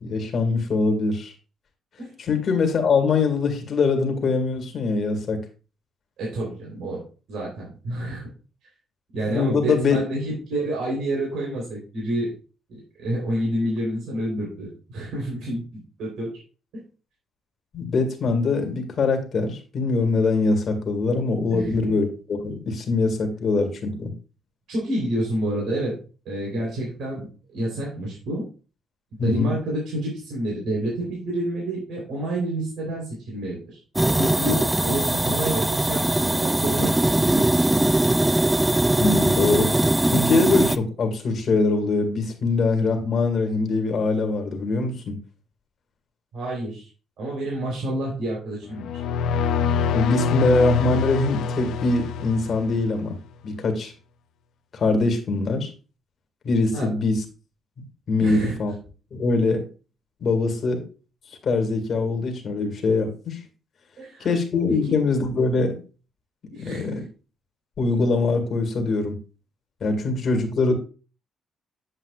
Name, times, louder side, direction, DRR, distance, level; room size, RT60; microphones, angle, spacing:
voice 1, 0.0-1.3 2.2-5.4 9.3-10.0 17.7-24.1 29.2-29.6 39.0-39.8 40.1-45.2 49.9-53.2 53.4-53.9 54.7-55.7 56.4-57.2 57.8-58.7 59.1-59.6 60.2-60.8 61.4-63.4 64.2-65.8 66.6-67.0 67.8-69.2 69.8-70.7, left 3 dB, 55° left, 4 dB, 1.9 m, -23 dB
voice 2, 6.2-7.0 7.3-8.3 9.1-12.3 12.7-16.4 16.7-16.8 21.0-21.1 21.5-22.0 24.7-25.9 26.3-27.3 27.5-28.5 29.2-33.8 34.1-38.0 46.3-46.9 47.2-48.9 56.7-56.9 58.2-58.5 64.0-64.3 64.7-65.0 66.5-67.0, right 1 dB, 80° right, -3 dB, 3.7 m, -29 dB
sound 1, 34.0-40.8, right 1 dB, 10° right, 0.3 m, -21 dB
sound 2, 48.7-53.1, left 6 dB, 80° left, 0.6 m, -25 dB
8.3 x 7.3 x 2.4 m, 0.34 s
cardioid pair, 90°, 0 cm